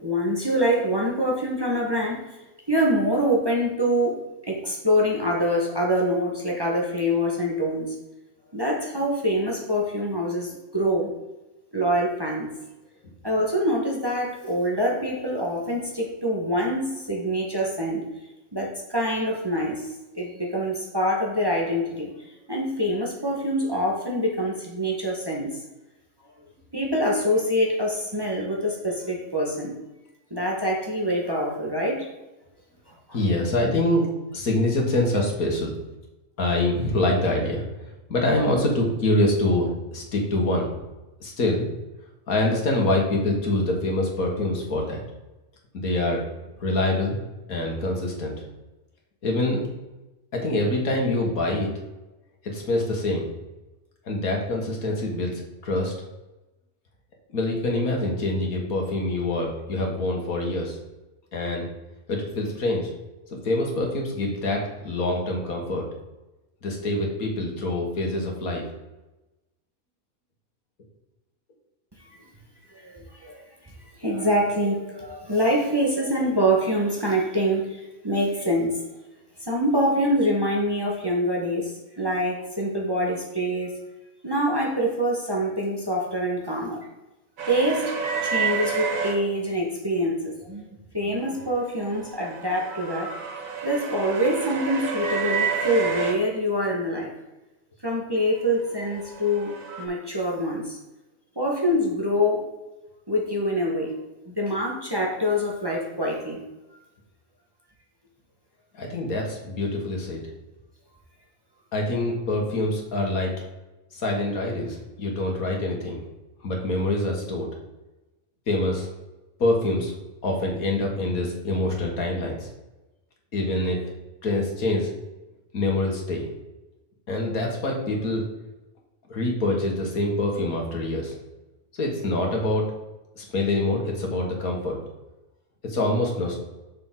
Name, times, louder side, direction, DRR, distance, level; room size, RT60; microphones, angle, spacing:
voice 1, 0.0-2.3 2.7-7.9 8.5-11.1 11.7-12.5 13.2-18.0 18.5-22.1 22.5-25.6 26.7-29.7 30.3-32.1 33.1-33.2 72.0-72.1 72.7-73.4 74.0-78.8 79.4-83.7 84.2-86.8 87.5-93.1 93.6-97.1 97.8-99.5 99.8-100.8 101.3-102.5 103.1-103.9 104.3-106.4, equal, 15° right, -2 dB, 1.4 m, -25 dB
voice 2, 33.1-34.1 34.3-35.7 36.4-37.6 38.1-40.7 41.2-41.7 42.3-45.0 45.7-46.2 46.6-47.2 47.5-48.3 49.2-49.6 50.3-51.7 52.5-53.2 54.1-55.3 55.6-55.9 57.3-60.8 61.3-61.7 62.1-62.9 63.4-65.8 66.6-68.6 108.7-110.2 111.7-113.3 113.9-116.0 116.4-117.5 118.5-118.9 119.4-119.9 120.2-122.5 123.3-123.8 124.2-124.9 125.5-126.3 127.1-128.2 129.1-131.1 131.8-132.7 133.2-134.8 135.6-136.4, left 1 dB, 80° left, 0 dB, 2.2 m, -25 dB
sound 1, 87.4-89.2 91.6-96.2 98.6-99.9, right 6 dB, 70° right, 1.5 m, -29 dB
6.9 x 6.6 x 3.8 m, 1.0 s
omnidirectional pair, 1.5 m